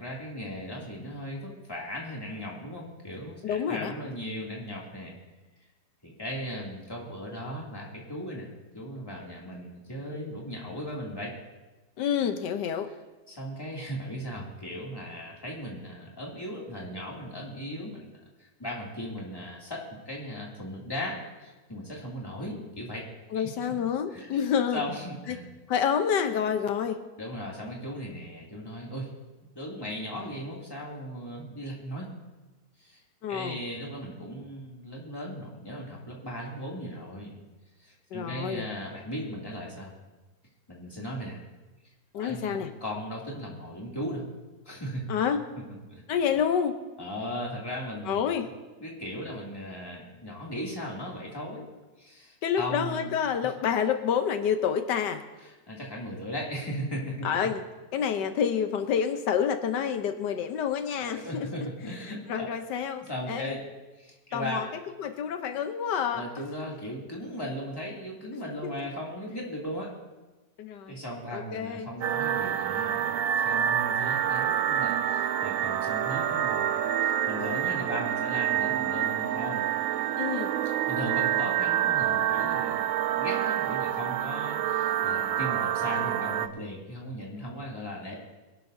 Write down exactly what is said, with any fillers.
Ra cái nghề đó thì nó hơi vất vả, hơi nặng nhọc, đúng hông? Kiểu, sẽ Đúng rồi đó. làm rất là nhiều, nặng nhọc nè. Thì cái, ơ, có bữa đó là cái chú đây nè, chú vào nhà mình chơi, rủ nhậu với ba mình vậy. Ừm, hiểu, hiểu. Xong cái bạn biết sao hông? Kiểu là, thấy mình, à, ốm yếu lắm, thời nhỏ mình ốm yếu, mình, à ba mình kêu mình, à, xách một cái, a, thùng đựng đá, nhưng mà xách không có nổi, kiểu vậy. Rồi sao nữa? Xong Hơi hơi ốm ha, rồi, rồi. Đúng rồi, xong cái chú này nè, chú nói: "Ôi, tướng mày nhỏ vậy mốt sao, ờ, đi làm nổi?" Ờ. Cái lúc đó mình cũng lớn lớn rồi, nhớ mình học lớp ba, lớp bốn gì rồi. Xong cái, Rồi. a, bạn biết mình trả lời sao hông? Mình sẽ nói vậy nè: Nói "Ê, sao nè? con đâu tính làm hồ giống chú đâu." Hả? Nói vậy luôn? Ờ, thật ra mình Ôi! cái kiểu là mình, à, nhỏ nghĩ sao là nói vậy thôi. Cái lúc đó Xong mới có lớp ba, lớp bốn là nhiêu tuổi ta? À, chắc khoảng mười tuổi đấy. Trời ơi, cái này, à, thi phần thi ứng xử là ta nói được mười điểm luôn á nha. Rồi, Xong rồi sao? xong Ê, cái cái tò mò ba cái khúc mà chú đó phản ứng quá Ờ, à. chú đó, kiểu, cứng mình luôn, mình thấy chú cứng mình luôn mà, không có nhúc nhích được luôn á. Cái Rồi, xong ba ô mình, à, kê. không nói được nữa, xong rớt cái tức là tiệc tùng xong rớt, đúng hông? Mình tưởng á là ba mình sẽ la mình nữa, mình lừ mình thôi. Ừm. Bình thường ba mình khó khăn lắm, ba mình, kiểu là, gắt lắm, kiểu là, không có, ờ, khi mà làm sai thì ba mình liền chứ hông có nhịn, hông có, gọi là, để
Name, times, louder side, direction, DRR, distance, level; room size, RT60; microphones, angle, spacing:
voice 1, 0.0-5.2 6.0-8.5 8.7-11.3 13.3-23.1 23.3-23.8 24.1-24.4 24.7-25.5 27.2-29.1 29.4-32.1 32.8-33.0 33.3-37.3 37.8-39.9 40.7-41.4 42.1-44.3 44.6-45.0 45.9-46.0 47.0-48.4 48.8-51.6 52.0-53.1 53.4-53.5 55.4-57.3 61.0-62.5 63.0-63.6 64.0-64.7 66.1-69.9 70.9-73.0 73.4-76.6 77.0-79.6 80.9-82.8 83.1-88.1, equal, 15° left, -4 dB, 2.5 m, -37 dB
voice 2, 3.4-3.9 12.0-12.9 23.3-24.8 25.3-25.4 25.7-27.0 33.2-33.6 38.1-38.7 42.1-42.7 45.1-45.4 46.1-46.7 48.1-48.5 52.4-55.2 57.2-57.6 57.9-61.5 62.3-63.6 64.3-64.7 65.0-66.3 68.6-68.7 70.6-71.0 71.3-71.9 80.2-80.5, left 8 dB, 85° left, 8 dB, 1.4 m, -28 dB
sound 1, 72.0-86.5, right 10 dB, 65° right, 0.9 m, -27 dB
23.5 x 12.0 x 2.7 m, 1.2 s
omnidirectional pair, 1.8 m